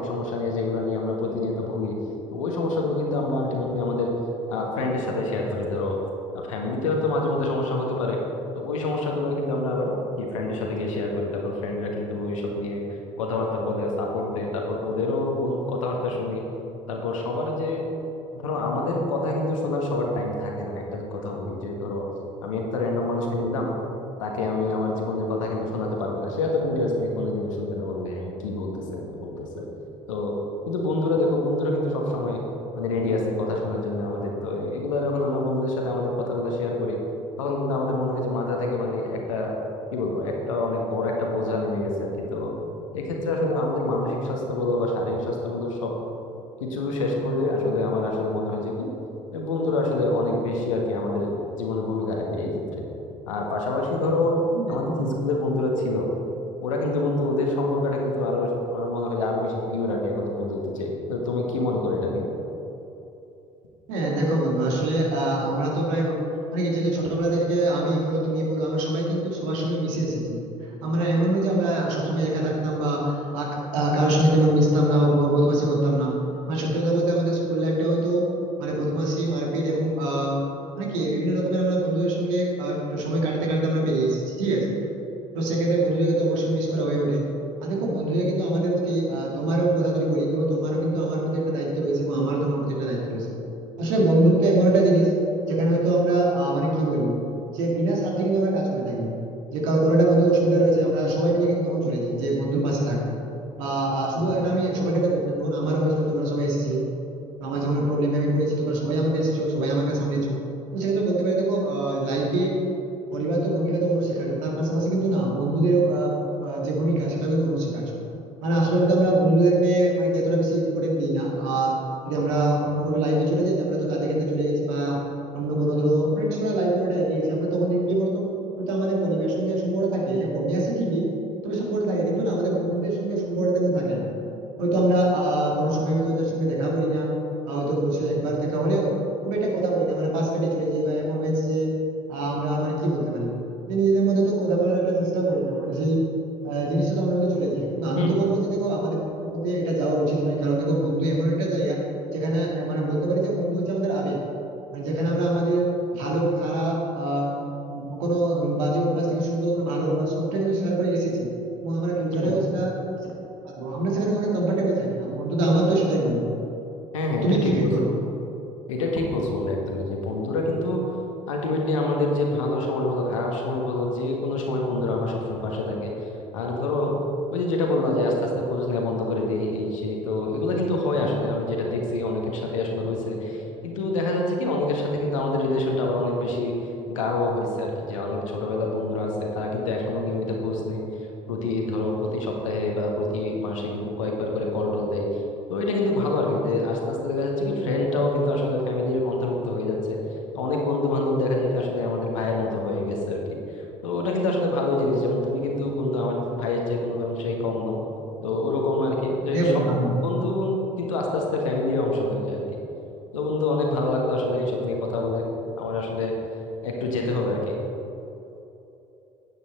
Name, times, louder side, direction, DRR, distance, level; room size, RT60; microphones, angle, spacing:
voice 1, 0.0-2.0 2.3-4.1 4.5-6.0 6.3-8.2 8.5-12.8 13.2-16.4 16.9-17.8 18.4-22.0 22.4-23.7 24.2-29.6 30.1-30.3 30.7-32.4 32.7-37.0 37.4-39.5 39.9-42.5 42.9-45.9 46.6-48.9 49.3-52.8 53.3-54.3 54.7-56.1 56.6-62.3 104.0-104.4 147.9-148.3 162.1-162.4 166.9-167.7 168.7-170.8 171.3-175.9 176.3-176.9 177.3-186.5 186.9-190.8 191.3-195.1 195.5-200.0 200.3-207.8 208.2-209.6 210.0-212.4 213.1-215.3 215.6-216.1 216.6-217.5, left 2 dB, 80° left, 0 dB, 1.4 m, -26 dB
voice 2, 54.5-55.1 60.8-60.9 63.9-66.2 66.5-70.4 70.8-76.2 76.5-78.3 78.6-80.4 80.8-84.7 85.3-87.2 87.6-93.3 93.8-95.2 95.5-97.1 97.5-99.1 99.5-103.2 103.6-106.8 107.4-110.3 110.7-112.6 113.1-118.0 118.4-121.8 122.0-125.0 125.3-128.3 128.6-131.1 131.4-134.1 134.6-137.1 137.4-138.9 139.3-141.7 142.1-143.3 143.7-146.1 146.4-149.0 149.2-151.8 152.1-154.2 154.7-157.3 157.7-161.3 161.6-162.8 163.4-166.3 167.2-167.9 209.3-209.9, right 1 dB, 70° right, -2 dB, 2.0 m, -23 dB
9.3 x 8.6 x 4.2 m, 2.9 s
figure-of-eight pair, 55°, 17 cm